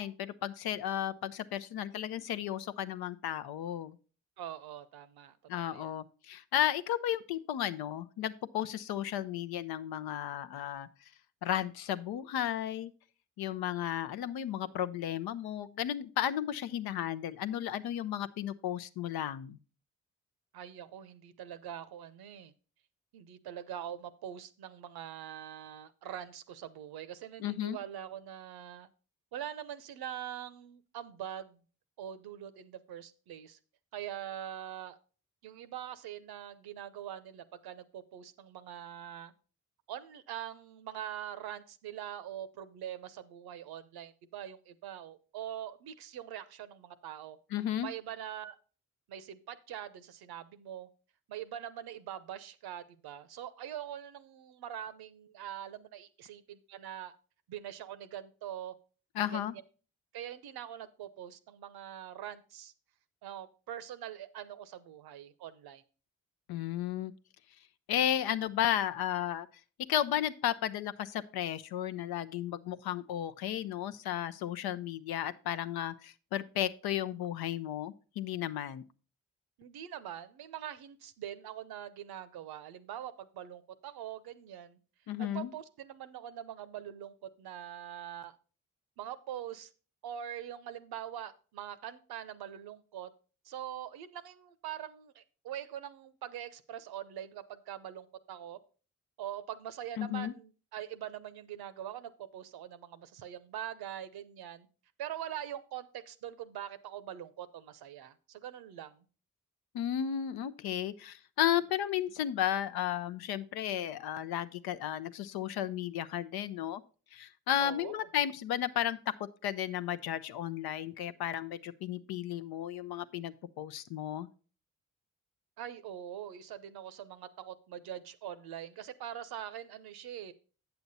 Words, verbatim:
Pero 'pag se ah, 'pag sa personal talagang seryoso ka namang tao. Oo, tama. Totoo Oo. 'yan. Ah, ikaw ba yung tipong ano, nagpo-post sa social media ng mga, ah, rant sa buhay, yung mga alam mo yung mga problema mo, gano'n. Paano mo siya hina-handle? Ano la ano yung mga pino-post mo lang? Ay ako hindi talaga ako ano, eh, hindi talaga ako ma-post ng mga rants ko sa buhay kasi Mhm. naniniwala ako na wala naman silang ambag o dulot in the first place. Kaya yung iba kasi na ginagawa nila pagka nagpo-post ng mga on ang mga rants nila o problema sa buhay online, 'di ba yung iba o o mix yung reaksyon ng mga tao. Mhm. May iba na may simpatya dun sa sinabi mo, may iba naman na iba-bash ka, 'di ba? So, ayoko na ng maraming, ah, alam mo na iisipin pa na binash ako ni gan'to, ni Uh-huh. ganyan. Kaya hindi na ako nagpo-post ng mga rants, o personal eh, ano ko sa buhay online. Hmm. Eh, ano ba, ah, ikaw ba nagpapadala ka sa pressure na laging magmukhang okey 'no, sa social media at parang, ah, perpekto yung buhay mo? Hindi naman? Hindi naman, may mga hints din ako na ginagawa. Halimbawa 'pag malungkot ako, ganyan, Mhm. nagpo-post din naman ako ng mga malulungkot na mga post or yung halimbawa, mga kanta na malulungkot. So, yun lang yung parang way ko ng pag-e-express online kapagka malungkot ako. O 'pag masaya naman Mhm. ay iba naman yung ginagawa ko, nagpo-post ako ng mga masasayang bagay, ganyan. Pero wala yung context dun kung bakit ako malungkot o masaya. So, ganun lang. Hmm, okey. Ah, pero minsan ba, um, siyempre, ah, lagi ka, ah, nagso-social media ka din 'no? Ah, may mga Oo. times ba na parang takot ka din na ma-judge online kaya parang medyo pinipili mo yung mga pinagpo-post mo? Ay oo, isa din ako sa mga takot ma-judge online kasi para sa'kin ano siya, eh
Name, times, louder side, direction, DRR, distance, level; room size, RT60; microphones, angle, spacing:
voice 1, 0.0-4.0 5.5-10.9 11.4-12.9 13.4-19.6 27.4-27.8 47.5-47.9 59.2-59.5 66.5-67.1 67.9-69.5 69.9-78.8 85.1-85.5 100.0-100.3 109.7-116.8 117.1-124.3, left 11 dB, 75° left, 12 dB, 0.6 m, -34 dB
voice 2, 4.4-5.9 20.5-22.5 23.1-28.9 29.3-31.6 32.0-33.6 33.9-35.0 35.4-39.3 39.9-47.4 47.8-48.6 49.1-50.9 51.3-57.2 57.5-58.7 59.3-59.6 60.1-62.7 63.2-65.8 79.6-84.8 85.2-88.4 89.0-89.7 90.0-93.1 93.4-98.6 99.2-104.7 105.0-109.0 117.6-118.1 125.6-130.3, right 10 dB, 75° right, 14 dB, 0.7 m, -43 dB
8.1 x 6.8 x 4.0 m, 0.38 s
hypercardioid pair, 40°, 38 cm